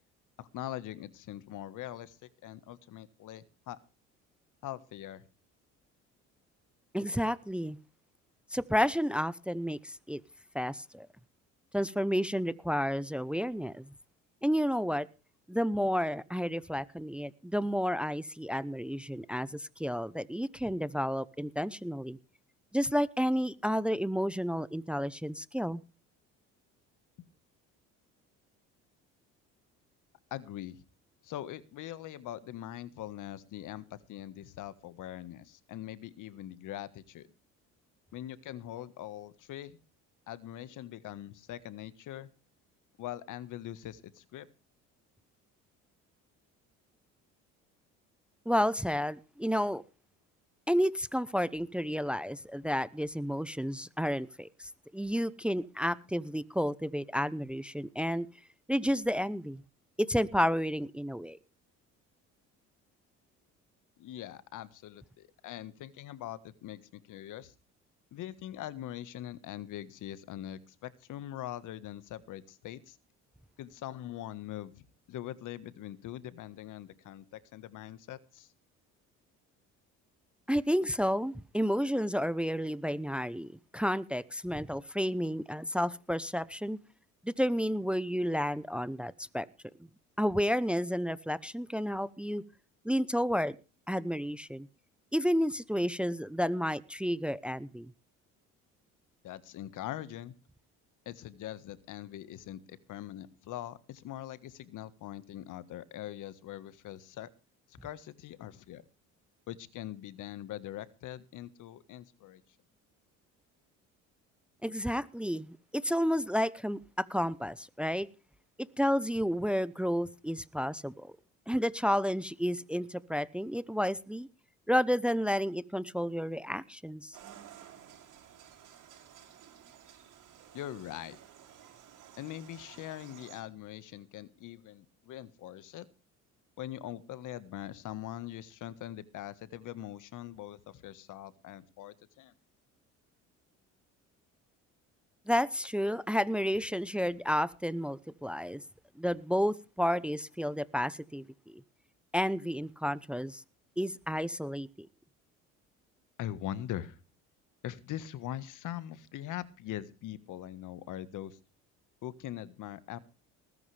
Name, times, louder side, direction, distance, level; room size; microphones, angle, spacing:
voice 1, 0.4-2.2 2.4-3.8 4.6-5.2 30.3-30.8 31.2-37.3 38.1-39.8 40.3-42.3 43.0-44.5 64.0-67.5 68.1-73.0 73.6-78.5 99.2-100.3 101.0-107.3 107.8-108.8 109.5-112.4 130.5-131.2 132.2-135.9 136.6-142.3 156.2-157.0 157.6-161.4 162.0-163.0, left 12 dB, 65° left, 1.6 m, -42 dB
voice 2, 6.9-7.8 8.5-10.2 10.5-11.1 11.7-13.9 14.4-15.1 15.5-22.2 22.7-25.8 48.5-49.8 50.7-58.3 58.7-59.6 60.0-61.4 80.5-86.8 87.2-89.5 90.2-92.4 92.8-93.6 93.9-94.7 95.1-97.9 114.6-118.1 118.6-121.1 121.5-124.3 124.7-127.2 145.3-148.6 149.0-151.6 152.1-153.4 153.8-154.9, equal, 5° right, 0.8 m, -31 dB
sound 1, 127.1-133.4, right 10 dB, 65° right, 6.7 m, -54 dB
19.5 x 10.5 x 3.4 m
supercardioid pair, 85°, 33 cm